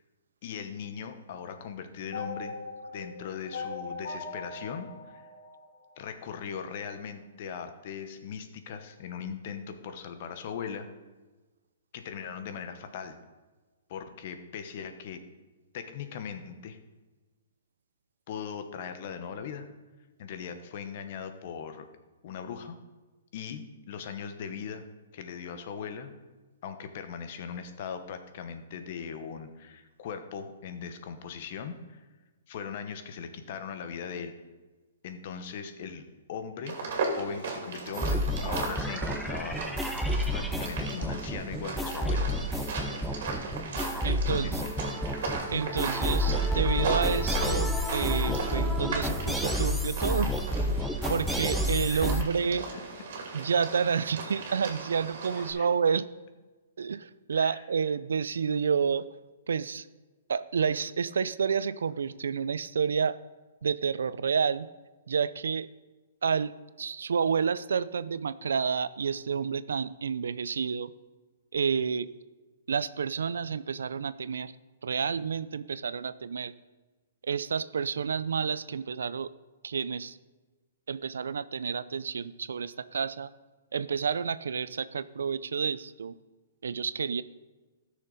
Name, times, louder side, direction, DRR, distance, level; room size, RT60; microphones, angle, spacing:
voice 1, 0.4-2.6 2.9-5.2 6.0-10.9 11.9-13.2 13.9-15.2 15.7-16.8 18.3-19.6 20.2-21.8 22.2-22.7 23.3-24.8 25.1-26.1 26.6-32.1 32.5-34.3 35.0-36.0 36.3-36.7 37.1-39.6 40.3-42.3 44.3-44.8 51.9-52.3 52.7-52.8 55.3-55.7 57.3-57.6, left 7 dB, 45° left, 8 dB, 1.0 m, -39 dB
sound 1, 2.1-6.3, left 3 dB, 85° left, 2.5 m, -40 dB
sound 2, 36.7-55.5, right 4 dB, 55° right, 2.4 m, -37 dB
sound 3, 37.9-52.2, equal, ahead, 0.5 m, -30 dB
voice 2, 44.0-44.6 45.5-50.3 50.6-52.6 53.3-56.1 56.8-59.1 59.5-59.9 60.3-63.2 63.6-64.7 65.1-65.7 66.2-66.5 66.8-70.9 71.5-72.1 72.7-74.5 74.8-76.5 77.2-79.3 79.6-80.2 80.9-83.3 83.7-86.1 86.6-87.2, right 6 dB, 90° right, 17 dB, 0.4 m, -29 dB
13.5 x 6.5 x 4.0 m, 1.2 s
hypercardioid pair, 155°, 0 cm